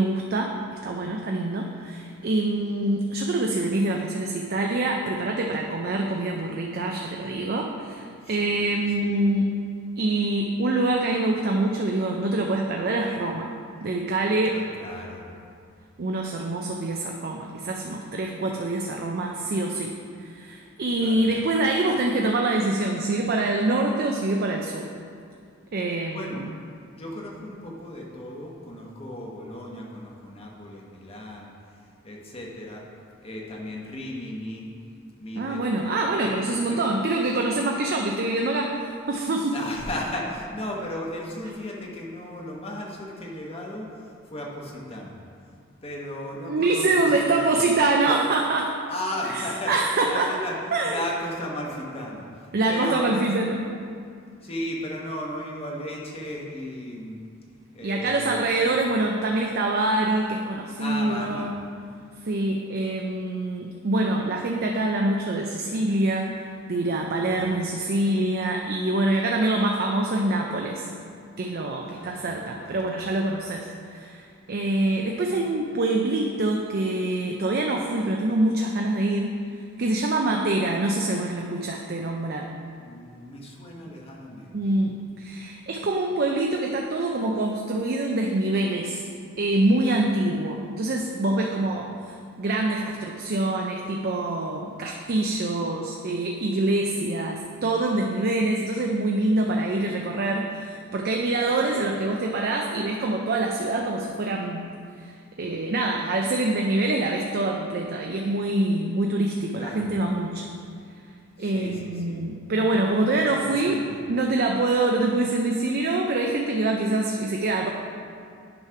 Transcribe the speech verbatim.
me gusta, está bueno, está lindo. Y yo creo que si venís de vacaciones a Italia, prepárate para comer comida muy rica, ya te lo digo. Eh, y un lugar que a mí me gusta mucho, que digo, no te lo puedes perder, es Roma. Dedicale unos hermosos días a Roma, quizás unos tres, cuatro días a Roma, sí o sí. Y después de ahí vos tenés que tomar la decisión, si ir para el norte o si ir para el sur. Eh, bueno, yo conozco un poco de todo, conozco Bolonia, conozco Nápoles, Milán, etcétera. Eh, también Rimini. Mi, ah, bueno, ah, bueno, conoces un montón. Creo que conoces más que yo, que estoy viviendo acá. No, pero el sur, fíjate que no, lo más al sur que he llegado fue a Positano. Pero no ni sé dónde está Positano. Ah, la costa amalfitana. La costa amalfitana. Sí, pero no, no he ido a Lecce y... Eh, y acá a los alrededores, bueno, también está Bari, que es conocido. Ah, sí, eh, bueno, la gente acá habla mucho de Sicilia, de ir a Palermo en Sicilia, y bueno, y acá también lo más famoso es Nápoles, que es lo que está cerca, pero bueno, ya lo conoces. Eh, después hay un pueblito que todavía no fui, pero tengo muchas ganas de ir, que se llama Matera, no sé si alguna vez lo escuchaste nombrar. Me suena lejanamente. Mm. Es como un pueblito que está todo como construido en desniveles, eh, muy antiguo. Entonces vos ves como grandes construcciones, tipo castillos, eh, iglesias, todo en desniveles, entonces es muy lindo para ir y recorrer. Porque hay miradores en los que vos te parás y ves como toda la ciudad como si fueran, eh, nada, al ser en desniveles la ves toda completa y es muy, muy turístico, la gente va mucho. Eh, pero bueno, como todavía no fui, no te la puedo, no te puedo decir, pero hay gente que va quizás y se queda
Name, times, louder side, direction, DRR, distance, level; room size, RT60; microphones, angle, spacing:
voice 1, 0.0-9.5 10.0-13.5 13.8-14.6 16.0-24.9 25.7-26.5 35.4-39.6 46.4-48.8 49.3-49.4 49.7-50.3 50.7-51.0 52.5-53.6 57.8-61.5 62.2-66.3 66.7-70.9 71.4-79.4 79.8-82.5 84.5-89.0 89.4-104.7 105.0-105.1 105.4-110.5 111.4-113.8 114.1-117.7, right 2 dB, 50° right, 1 dB, 0.5 m, -25 dB
voice 2, 8.2-9.1 14.5-15.3 20.9-21.3 26.1-26.5 26.9-32.8 33.2-34.6 35.1-36.4 36.7-36.8 39.5-45.2 45.8-47.5 48.9-53.3 54.4-57.2 57.7-58.7 60.8-61.5 67.1-67.5 71.8-72.3 72.6-73.0 75.2-75.3 82.8-84.5 91.6-91.8 101.7-101.8 109.5-109.9 111.4-112.2 112.9-114.0, left 1 dB, 30° left, -2 dB, 1.0 m, -36 dB
9.6 x 3.2 x 5.7 m, 2.3 s
head